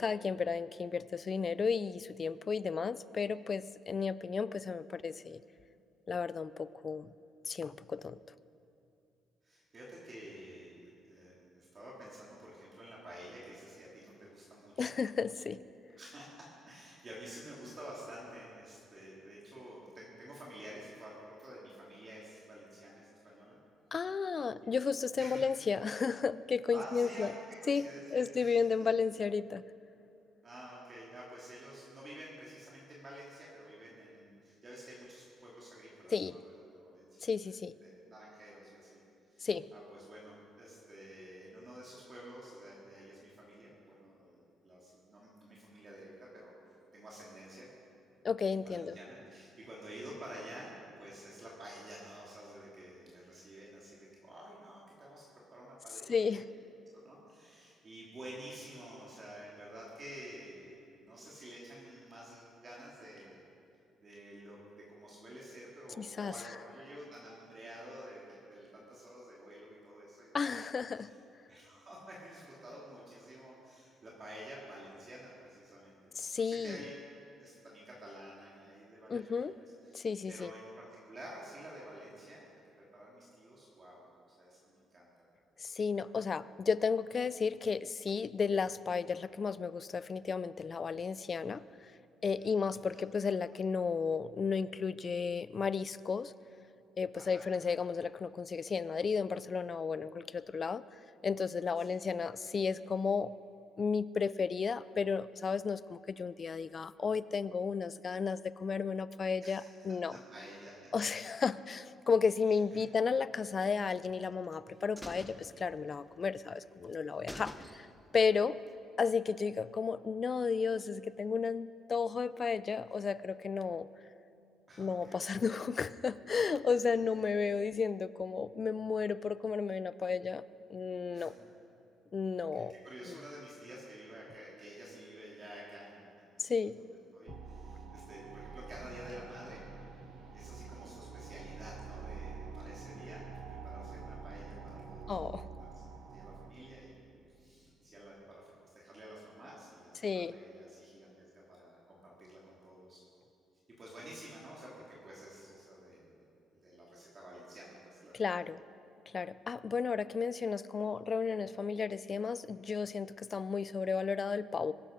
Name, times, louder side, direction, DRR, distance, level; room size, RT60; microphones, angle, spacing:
voice 1, 0.0-5.4 6.1-7.1 7.4-8.2 14.8-15.6 23.9-27.3 27.7-29.7 36.1-36.4 37.2-37.7 39.4-39.7 48.2-49.0 56.1-56.4 66.0-66.3 70.3-71.1 76.2-76.8 79.1-79.5 79.9-80.5 85.6-91.6 92.2-96.3 97.0-100.8 101.2-103.3 103.8-110.2 110.9-117.9 118.1-118.6 119.0-123.9 124.8-130.4 130.7-131.3 132.1-132.7 133.1-133.2 136.4-136.8 145.1-145.4 150.0-150.4 158.1-158.6 159.1-164.7, left 5 dB, 30° left, 17 dB, 0.4 m, -33 dB
voice 2, 9.4-14.9 16.0-23.6 25.2-25.4 26.7-28.9 30.4-37.6 37.8-39.0 39.3-46.5 46.9-47.7 48.6-55.3 55.5-56.4 56.9-63.4 64.0-70.6 71.0-71.2 71.5-77.0 77.4-80.0 80.3-82.5 82.9-85.1 85.5-85.6 92.3-93.0 97.1-97.4 101.8-102.0 109.4-110.7 112.5-112.8 115.1-115.4 124.7-125.3 126.7-126.8 131.1-131.3 132.5-139.7 140.3-145.3 145.6-147.0 147.3-153.0 153.8-156.3 156.6-158.5, right 1 dB, 30° right, -5 dB, 2.6 m, -51 dB
sound 1, 113.9-114.6 115.0-116.2 116.6-116.7 117.0-117.1 117.3-118.2 118.5-118.6, equal, ahead, 0.7 m, -48 dB
sound 2, 137.3-146.5, right 5 dB, 80° right, 1.9 m, -47 dB
sound 3, 138.8-148.6, right 2 dB, 45° right, 2.0 m, -60 dB
22.0 x 13.0 x 5.1 m, 2.6 s
cardioid pair, 145°, 0 cm